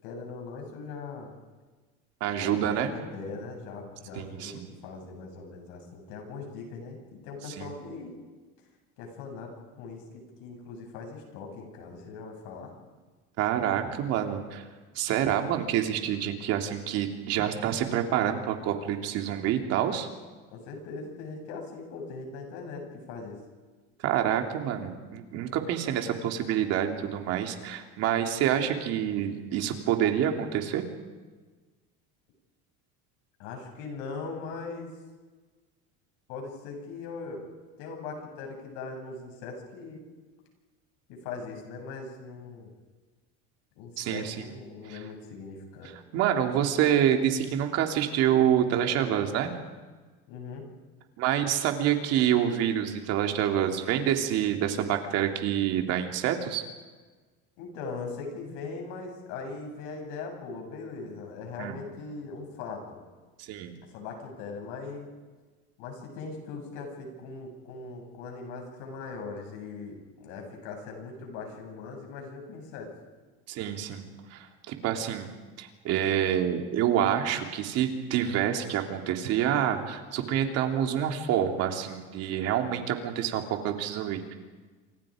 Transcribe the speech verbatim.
Querendo ou não, isso já, Ajuda, já né? ideia, né? Já, já Sim, ajuda sim, a fazer mais ou menos assim. Tem algumas dicas, né? E tem um pessoal sim. que, que é fanático com isso, que, que inclusive faz estoque em casa. Você já vai falar? Caraca, mano. Será, mano, que existe gente assim que já está se preparando para o apocalipse zumbi e tal? Com certeza tem gente que é assim, pô. Tem gente na internet que faz isso. Caraca, mano. Nunca pensei nessa possibilidade e tudo mais. Mas você acha que isso poderia acontecer? Acho que não, mas pode ser que eu, tem uma bactéria que dá nos insetos que, que faz isso, né? Mas não, em Sim, série não, sim. não é muito significante. Mano, você disse que nunca assistiu The Last of Us, né? Uhum. Mas sabia que o vírus de The Last of Us vem desse, dessa bactéria que dá em insetos? Então, eu sei que vem, mas aí vem a ideia boa, beleza. É realmente Hum, um fato, sim. essa bactéria, mas, mas se tem estudos que é feito com, com, com animais que são maiores e a eficácia é muito baixa em humanos, imagina com insetos. Sim, sim. Tipo assim, é, eu acho que se tivesse que acontecer, ah, suponhamos uma forma assim de realmente acontecer um apocalipse zumbi.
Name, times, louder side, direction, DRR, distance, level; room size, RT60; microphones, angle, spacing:
voice 1, 0.0-1.3 2.3-8.1 9.0-12.7 20.5-23.4 33.4-34.9 36.3-37.4 37.8-40.0 41.1-42.7 43.8-45.9 50.3-50.6 57.6-63.0 63.9-65.1 65.8-72.9, left 4 dB, 75° left, 2 dB, 7.8 m, -40 dB
voice 2, 2.2-2.9 4.1-4.7 7.5-7.7 13.4-14.6 14.9-20.1 24.0-30.8 44.0-44.5 44.9-45.0 46.1-49.5 51.2-56.6 61.6-61.8 63.4-63.8 73.5-75.3 75.6-84.3, right 10 dB, 55° right, 4 dB, 3.0 m, -27 dB
28.0 x 27.0 x 5.1 m, 1.3 s
cardioid pair, 160°, 30 cm